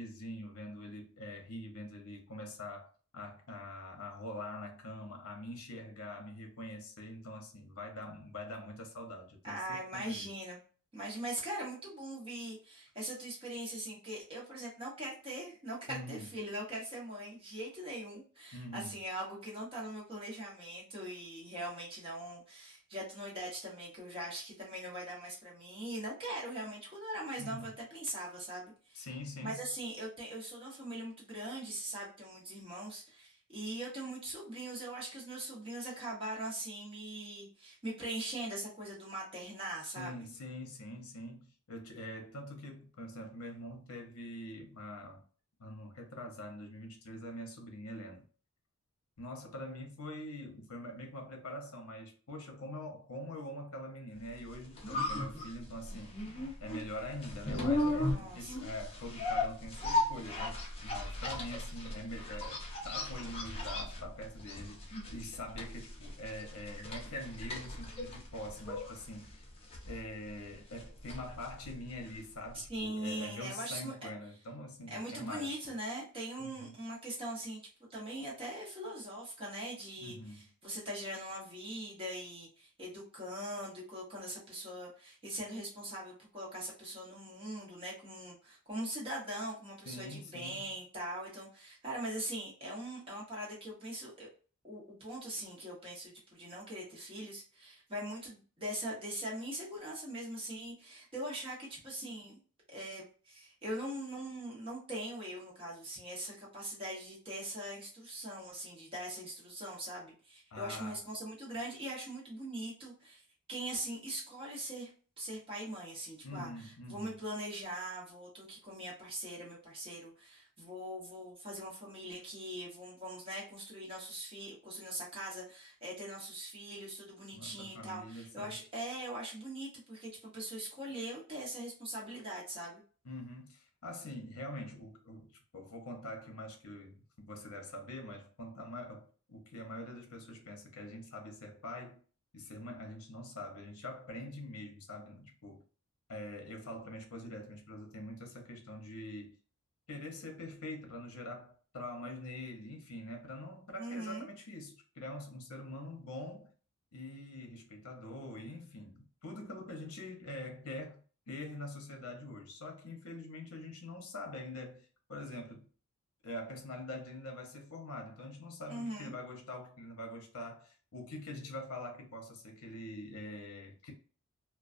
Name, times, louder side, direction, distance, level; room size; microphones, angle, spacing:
voice 1, 0.0-10.3 15.9-16.3 18.5-18.9 27.4-27.7 28.9-29.6 39.8-45.2 45.6-48.2 49.2-56.2 56.6-69.4 69.9-75.6 76.4-76.8 80.0-80.4 89.8-90.7 110.5-111.0 116.2-117.2 127.3-128.6 133.0-142.0 142.3-145.6 146.1-149.4 149.9-156.5 156.9-165.6 166.2-173.9, left 1 dB, 75° left, 0.7 m, -45 dB
voice 2, 9.4-10.6 10.9-29.1 29.4-40.1 58.1-58.5 72.5-74.1 74.9-77.6 77.9-94.3 94.6-102.4 102.7-113.2 113.5-114.9 115.2-132.8 153.8-154.3 168.7-169.1, right 1 dB, 25° right, 1.0 m, -42 dB
sound 1, 54.4-72.4 72.7-72.8, left 2 dB, 25° left, 0.5 m, -37 dB
2.3 x 2.2 x 2.5 m
head